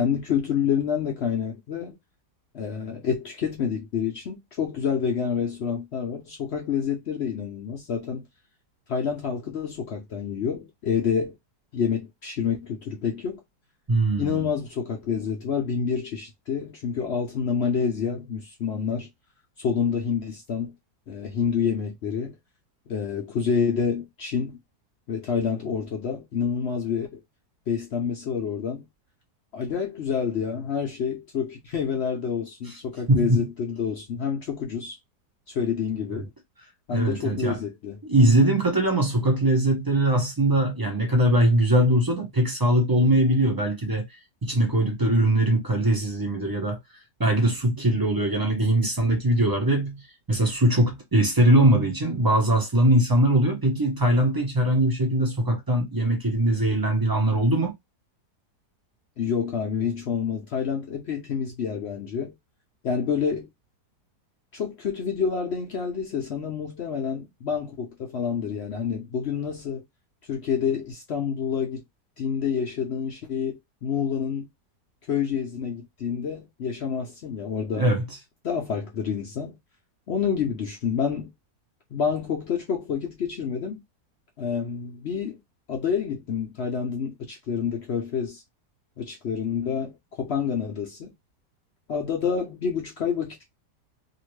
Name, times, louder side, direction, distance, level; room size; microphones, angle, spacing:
voice 1, 0.0-1.9 2.5-8.2 8.9-11.3 11.7-13.4 14.2-19.1 19.6-20.7 21.1-22.4 22.9-24.5 25.1-27.2 27.7-28.8 29.5-35.0 35.5-36.3 36.9-38.0 59.2-62.3 62.8-63.5 64.5-69.8 70.3-71.8 72.2-74.5 75.1-77.9 78.4-79.6 80.1-81.3 81.9-83.8 84.4-85.4 85.7-88.4 89.0-91.1 91.9-93.4, left 6 dB, 65° left, 0.6 m, -28 dB
voice 2, 13.9-14.5 33.1-33.4 36.9-37.6 38.0-44.0 44.4-46.8 47.2-50.0 50.3-57.7 77.8-78.0, right 1 dB, 35° right, 0.3 m, -21 dB
2.8 x 2.6 x 3.1 m
omnidirectional pair, 1.8 m